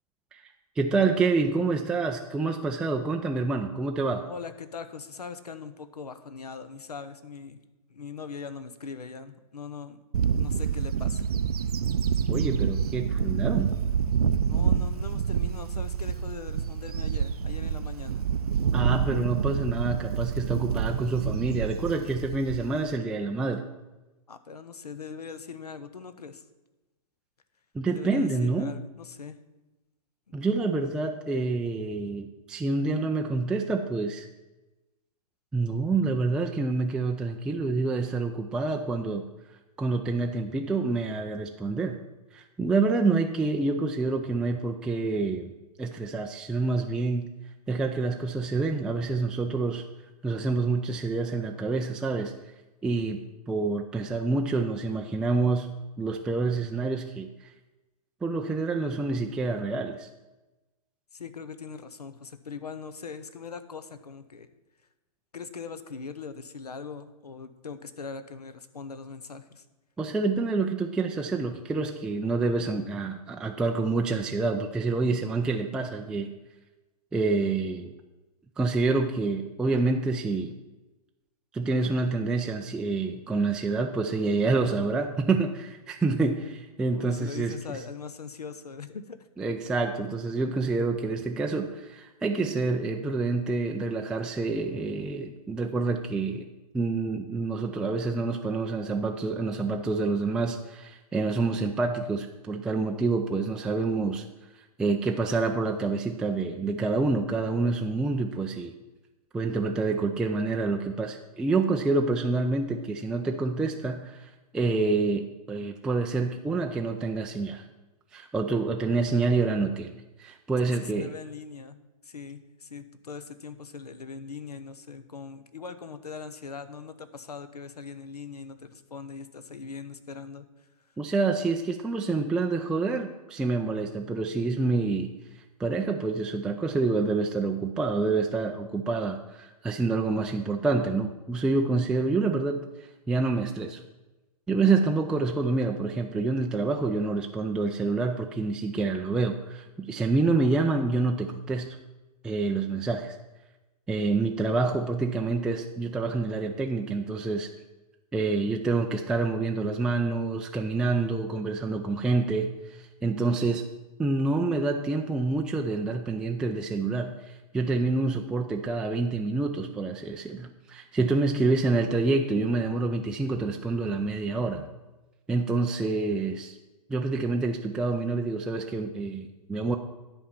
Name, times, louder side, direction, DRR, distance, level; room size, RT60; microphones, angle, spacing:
voice 1, 0.3-4.3 12.3-13.8 18.7-23.7 27.7-28.7 30.3-34.3 35.5-39.2 39.8-42.0 42.3-45.5 45.8-47.3 47.7-49.9 50.2-52.3 52.8-55.7 56.0-57.5 58.2-60.1 70.0-76.3 77.1-77.9 78.6-80.5 81.5-87.8 89.4-96.5 96.7-104.2 104.8-108.7 109.3-117.6 118.1-119.9 120.2-121.1 131.0-135.1 135.6-143.8 144.5-151.8 152.2-153.2 153.9-157.5 158.1-163.7 164.0-174.7 175.3-176.6 176.9-179.8, right 3 dB, 5° right, 2 dB, 0.3 m, -27 dB
voice 2, 4.3-7.6 7.9-10.0 10.4-11.3 14.5-18.3 24.3-26.4 27.9-29.4 61.1-64.5 65.3-69.6 86.9-89.2 120.7-121.8 122.0-130.7, left 5 dB, 80° left, 11 dB, 0.8 m, -41 dB
Bird / Wind, 10.1-22.9, right 7 dB, 70° right, 0.5 m, -27 dB
10.5 x 4.4 x 7.1 m, 1.1 s
figure-of-eight pair, 110°, 20 cm